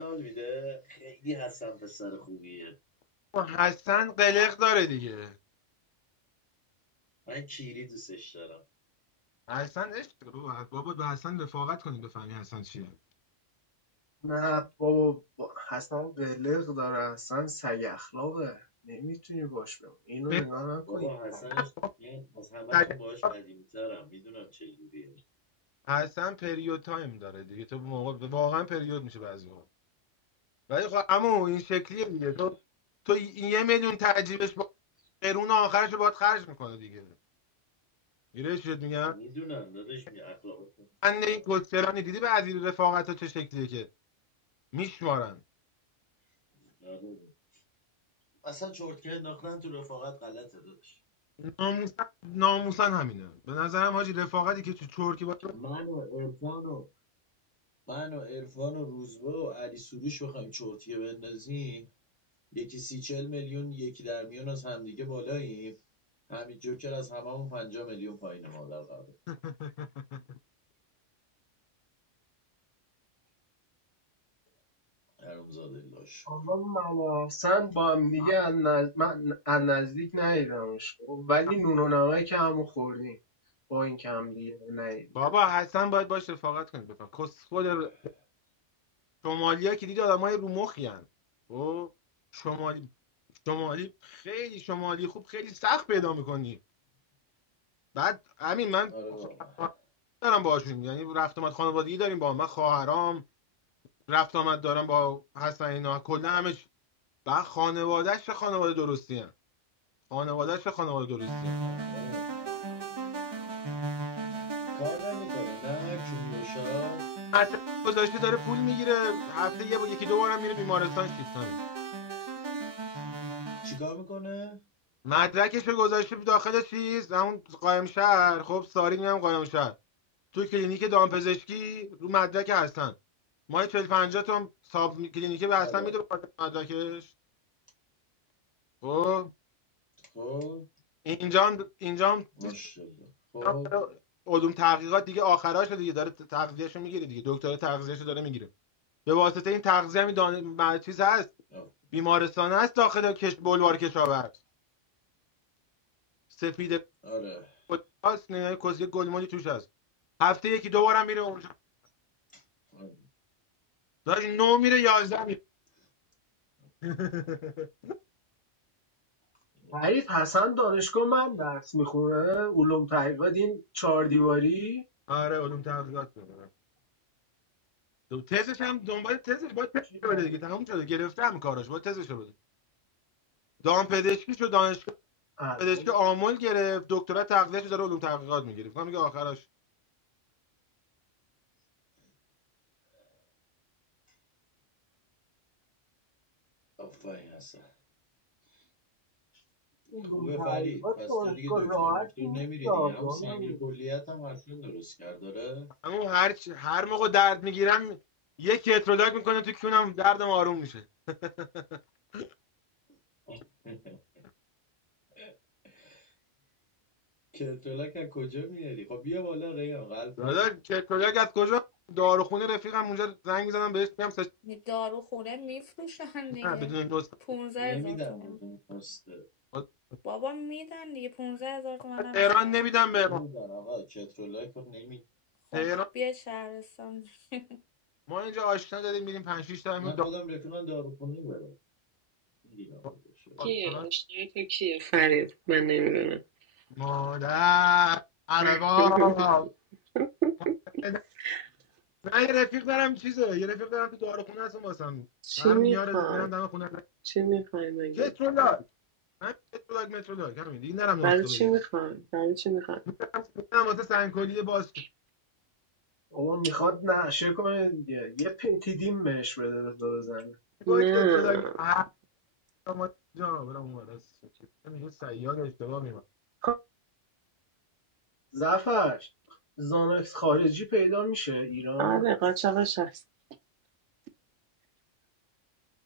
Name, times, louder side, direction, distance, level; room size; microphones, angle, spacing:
voice 1, 0.0-2.7 7.3-8.6 20.9-21.7 22.0-25.1 39.1-40.9 46.6-47.3 48.4-51.0 55.5-56.9 57.9-61.9 62.5-65.8 66.3-69.0 75.2-76.5 98.9-99.6 111.6-112.3 114.3-114.4 114.7-117.1 123.6-124.6 135.6-135.9 140.1-140.6 142.4-143.7 151.5-151.7 157.0-157.6 162.3-162.4 162.7-162.9 166.6-166.7 169.6-169.8 192.9-193.0 196.8-197.7 198.5-198.6 200.0-205.7 213.3-214.2 215.2-215.3 215.6-216.1 217.3-220.5 227.6-229.2 232.9-235.0 239.8-241.5 242.4-243.5, left 1 dB, 5° left, 1.7 m, -39 dB
voice 2, 3.3-5.3 9.5-10.1 10.3-12.9 20.3-20.4 22.7-22.8 23.2-23.3 25.9-29.6 30.7-32.5 33.1-34.6 35.2-37.1 38.3-39.1 41.0-43.9 44.7-45.4 51.4-51.9 52.2-55.5 69.3-70.2 78.2-78.3 85.1-87.9 89.2-91.0 91.5-91.9 92.3-92.9 93.5-96.6 97.9-98.9 99.6-99.7 100.2-103.2 104.1-106.6 107.3-109.3 110.1-111.6 117.3-117.5 117.8-121.6 125.0-129.7 130.3-132.9 133.5-136.0 136.4-137.0 138.8-139.3 141.1-142.5 143.7-143.9 144.3-148.5 149.1-151.2 151.9-154.3 156.4-156.8 158.0-159.6 160.2-161.5 164.1-165.4 166.8-167.9 175.1-176.5 178.1-179.7 180.0-182.3 183.6-184.8 185.6-189.4 205.8-208.0 208.4-210.8 211.2-211.6 212.1-212.3 220.2-221.6 221.9-224.3 226.4-227.1 229.5-229.6 232.1-233.2 235.5-235.9 238.1-240.1 243.4-243.9 246.8-248.0 248.3-249.4 250.8-251.0 252.1-255.0 255.4-256.8 258.0-258.6 259.2-259.3 259.7-261.4 263.1-263.2 263.5-264.7 270.7-271.8 272.7-272.9 273.1-274.0 274.6-276.0, left 8 dB, 60° left, 0.5 m, -28 dB
voice 3, 14.2-18.6 18.8-21.1 76.3-83.2 83.7-85.1 169.7-174.8 180.0-180.2 185.4-185.9 199.9-203.6 266.1-270.3 278.3-279.0 279.6-282.0, equal, 30° left, 0.8 m, -28 dB
sound 1, 111.2-123.8, right 3 dB, 40° right, 0.3 m, -36 dB
voice 4, 224.4-226.7 227.3-228.4 230.0-232.7 235.5-237.6, left 6 dB, 80° left, 1.1 m, -37 dB
voice 5, 243.4-246.2 248.4-249.1 249.9-250.5 251.2-251.4 255.2-256.3 257.0-258.1 261.0-262.8 264.8-264.9 270.7-271.4 276.4-276.6 281.8-282.9, right 9 dB, 75° right, 0.9 m, -27 dB
3.5 x 2.4 x 2.6 m
omnidirectional pair, 1.3 m